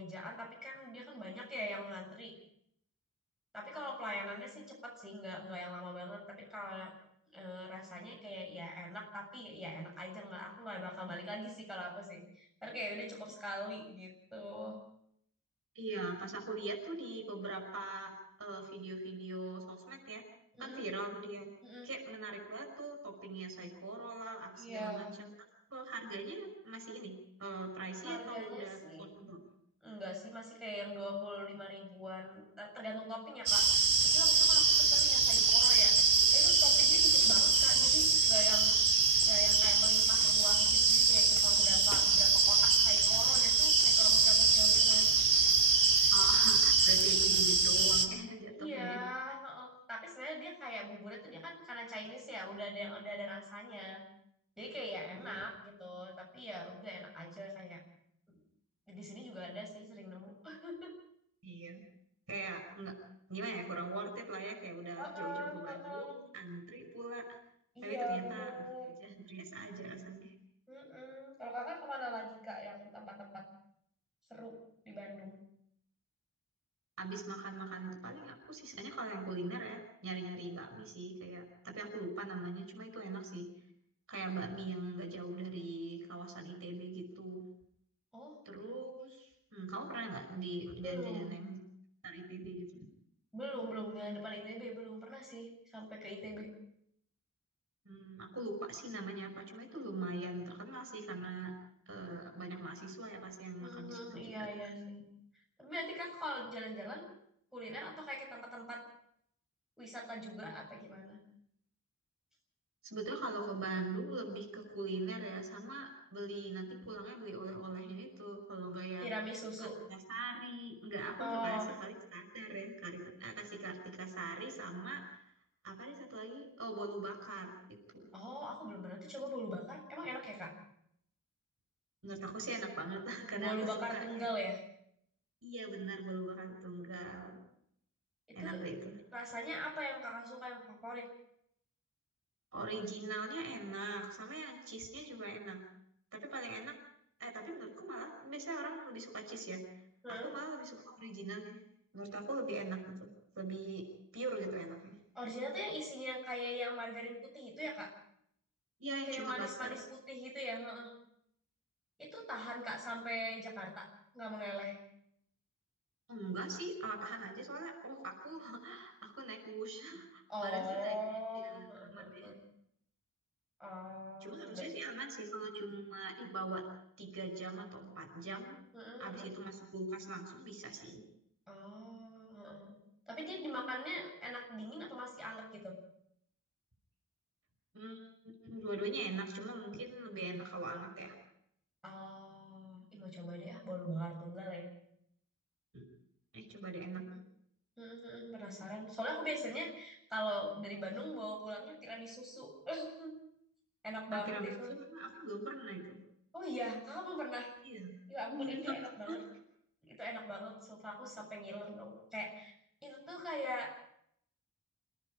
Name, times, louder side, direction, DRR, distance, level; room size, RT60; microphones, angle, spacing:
voice 1, 0.0-2.3 3.5-6.9 7.3-14.8 20.6-20.8 21.6-21.9 24.6-25.2 28.0-29.1 29.8-33.7 34.1-36.0 36.3-38.7 39.2-45.1 48.5-54.0 54.6-57.8 58.9-61.0 65.0-66.2 67.8-68.9 70.7-73.4 74.3-74.6 74.9-75.4 88.1-88.4 90.8-91.4 93.3-96.5 103.6-105.0 105.6-107.1 107.5-108.8 109.8-111.2 119.0-119.7 121.2-121.8 128.1-130.5 133.4-134.6 138.4-138.6 139.1-141.1 150.0-150.3 155.1-157.9 159.0-160.9 162.0-164.8 170.3-172.3 173.6-174.7 178.7-179.3 181.5-182.8 183.1-185.8 191.8-194.7 197.1-197.2 197.8-203.2 203.8-204.7 206.3-207.5 208.1-209.2 209.8-212.5 212.8-213.7, equal, ahead, -1 dB, 7.4 m, -43 dB
voice 2, 15.8-18.1 18.4-20.2 20.6-21.5 21.8-25.3 25.7-27.1 27.4-29.5 34.8-34.9 46.1-49.0 49.3-49.4 55.2-55.4 61.4-61.9 62.3-62.9 63.3-67.4 67.8-68.5 68.9-70.3 77.0-83.5 84.1-87.4 88.5-91.6 92.0-92.8 97.9-101.5 101.9-104.5 112.8-119.1 119.6-125.0 125.6-128.1 132.0-133.5 133.9-134.3 135.4-137.4 138.3-139.0 142.5-145.6 146.1-146.8 147.2-149.8 150.1-151.6 151.9-153.8 154.1-155.0 158.8-159.8 166.1-171.0 171.3-172.4 174.2-176.6 177.0-178.6 179.0-181.0 187.7-191.2 195.7-195.9 196.3-197.0 204.1-206.0 207.6-207.9 208.3-208.8 209.1-209.2, right 2 dB, 70° right, 4 dB, 5.6 m, -42 dB
sound 1, 33.5-48.1, right 4 dB, 30° right, 2.6 m, -25 dB
29.0 x 18.5 x 5.1 m, 0.68 s
head